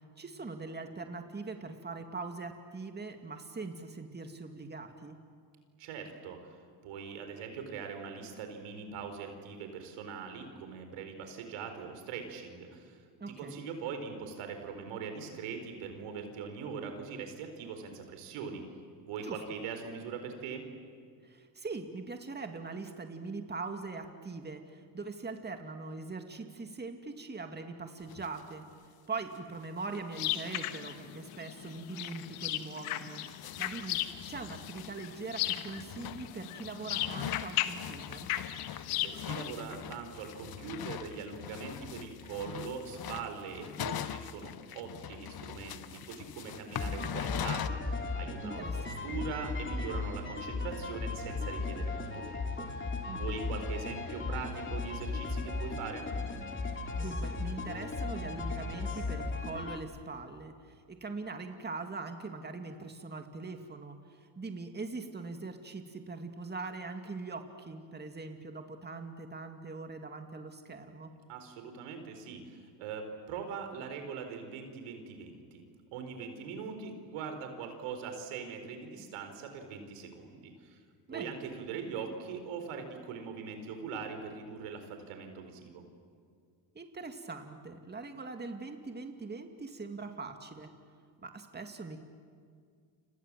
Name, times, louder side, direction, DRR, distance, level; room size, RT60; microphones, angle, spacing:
voice 1, 0.0-5.2 13.2-13.6 19.2-19.4 21.2-28.6 29.1-33.2 33.6-34.0 34.3-38.3 48.4-49.1 53.1-53.2 57.0-71.1 81.1-81.3 86.7-90.7 91.2-92.0, right 3 dB, 20° right, 5 dB, 2.4 m, -42 dB
voice 2, 5.8-6.5 6.8-13.0 13.3-18.6 19.1-20.6 39.0-56.1 71.3-75.6 75.9-80.8 81.1-85.8, right 6 dB, 85° right, 6 dB, 4.5 m, -41 dB
sound 1, 28.1-28.6 28.9-29.0 29.2-29.3 29.6-29.7 29.9-30.5 30.9-31.0 31.3-31.4 31.9-32.1 32.6-47.7, left 10 dB, 45° left, 1.1 m, -42 dB
sound 2, 30.1-39.5, left 14 dB, 85° left, 1.5 m, -37 dB
sound 3, 46.8-59.8, left 3 dB, 25° left, 3.0 m, -36 dB
30.0 x 26.0 x 7.6 m, 2.1 s
cardioid pair, 90°, 49 cm